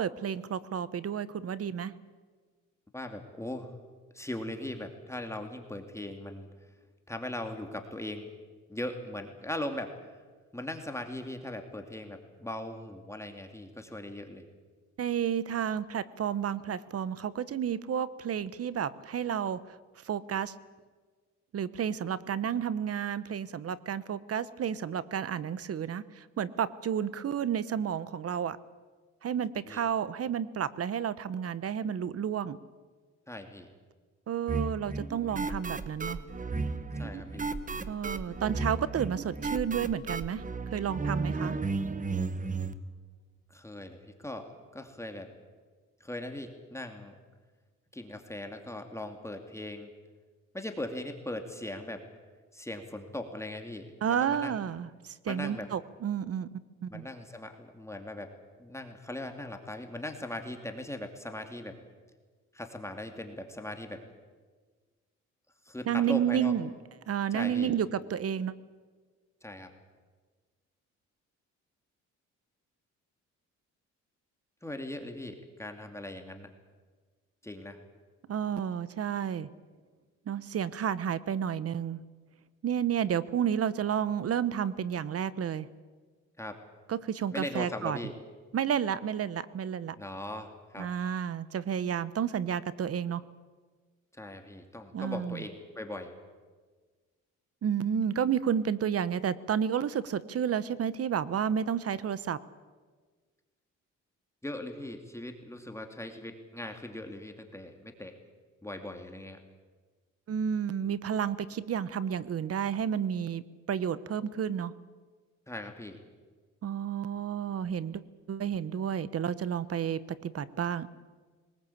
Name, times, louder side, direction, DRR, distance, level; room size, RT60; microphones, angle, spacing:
voice 1, 0.0-1.9 15.0-19.6 20.0-20.5 21.5-28.6 29.2-32.6 34.3-36.2 37.9-40.4 40.7-41.6 54.0-57.1 65.8-66.7 67.1-68.6 78.3-79.5 80.3-82.0 82.6-85.7 86.9-88.0 88.5-90.0 90.8-93.2 94.9-95.4 97.6-102.4 110.3-114.7 116.6-118.0 118.3-120.9, right 8 dB, 50° right, 17 dB, 1.0 m, -31 dB
voice 2, 2.9-3.8 4.1-6.5 7.1-8.3 8.7-9.9 10.5-14.4 29.7-29.8 33.3-33.7 36.9-37.5 43.5-45.3 46.0-47.1 47.9-49.9 50.5-52.0 52.5-53.9 54.2-54.5 55.3-55.7 56.9-58.3 58.6-61.8 62.5-64.0 65.6-66.5 67.3-67.7 69.4-69.7 74.6-76.5 77.4-77.8 86.4-86.6 87.3-88.1 90.0-90.9 94.1-96.1 104.4-108.2 108.6-109.4 115.5-116.0, left 1 dB, 10° left, 5 dB, 2.5 m, -39 dB
sound 1, 34.5-42.7, right 3 dB, 25° right, 1.3 m, -34 dB
21.5 x 20.0 x 8.5 m, 1.4 s
cardioid pair, 90°, 30 cm